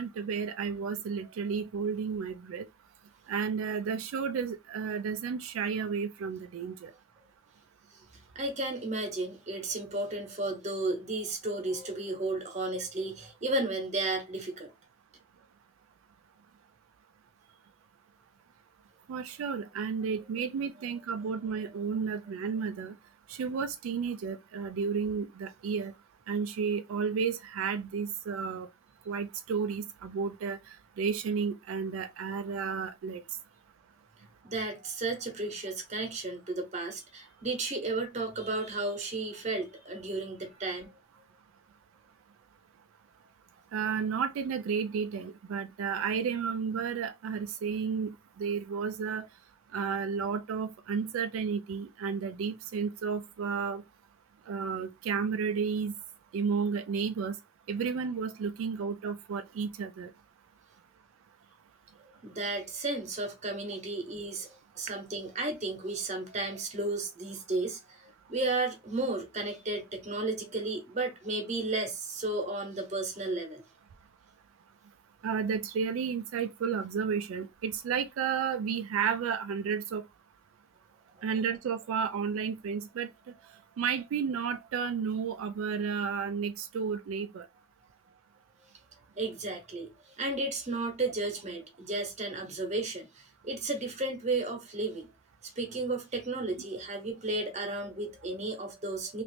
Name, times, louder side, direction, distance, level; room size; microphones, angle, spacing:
voice 1, 0.0-2.6 3.3-6.9 19.1-22.9 23.3-25.9 26.3-28.7 29.1-33.2 43.7-49.3 49.7-53.8 54.5-55.9 56.3-57.4 57.7-60.1 75.2-80.0 81.2-83.1 83.8-87.5, right 6 dB, 80° right, 0.3 m, -32 dB
voice 2, 8.3-14.7 34.4-40.9 62.2-73.6 81.1-81.2 83.3-83.6 89.2-89.9 90.2-95.1 95.4-99.2, right 2 dB, 35° right, 0.9 m, -33 dB
3.0 x 2.5 x 3.2 m
head